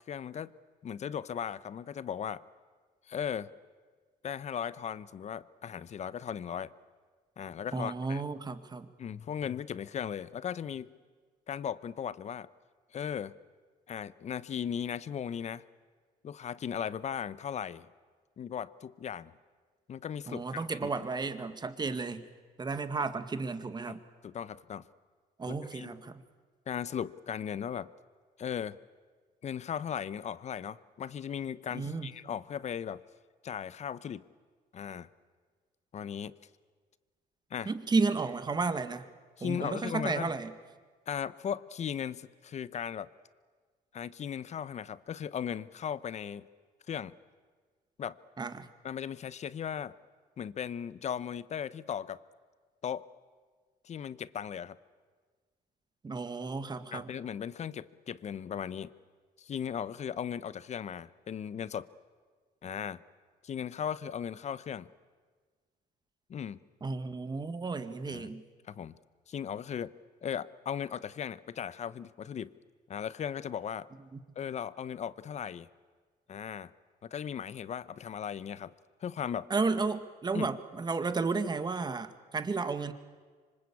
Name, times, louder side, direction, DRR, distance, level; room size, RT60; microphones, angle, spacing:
voice 1, 0.1-0.5 0.8-2.4 3.1-3.5 4.2-6.7 7.4-8.2 9.0-10.9 11.5-12.5 12.9-13.3 13.9-15.6 16.2-17.9 18.4-19.3 19.9-20.9 23.9-24.0 24.2-24.8 25.5-25.9 26.7-27.9 28.4-28.8 29.4-33.0 33.4-34.2 34.7-35.1 35.9-36.3 37.5-37.7 39.4-40.3 41.1-43.1 43.9-46.5 46.9-47.1 48.0-48.2 48.8-49.9 50.4-52.2 52.8-53.0 53.8-54.8 56.9-58.9 59.4-61.9 62.6-63.0 63.4-64.9 66.3-66.6 68.1-68.3 68.7-68.9 69.3-69.9 70.2-72.5 72.9-73.9 74.4-75.7 76.3-76.7 77.0-78.7 79.0-79.5 80.3-80.5, left 8 dB, 40° left, 17 dB, 0.9 m, -37 dB
voice 2, 7.7-8.9 20.3-22.2 22.6-24.0 25.4-26.2 31.7-32.1 37.7-39.1 39.4-40.5 48.4-48.7 56.0-57.1 66.8-68.4 74.1-74.2 79.5-82.9, right 4 dB, 25° right, 10 dB, 1.8 m, -33 dB
26.0 x 25.0 x 8.5 m, 1.5 s
cardioid pair, 110°, 17 cm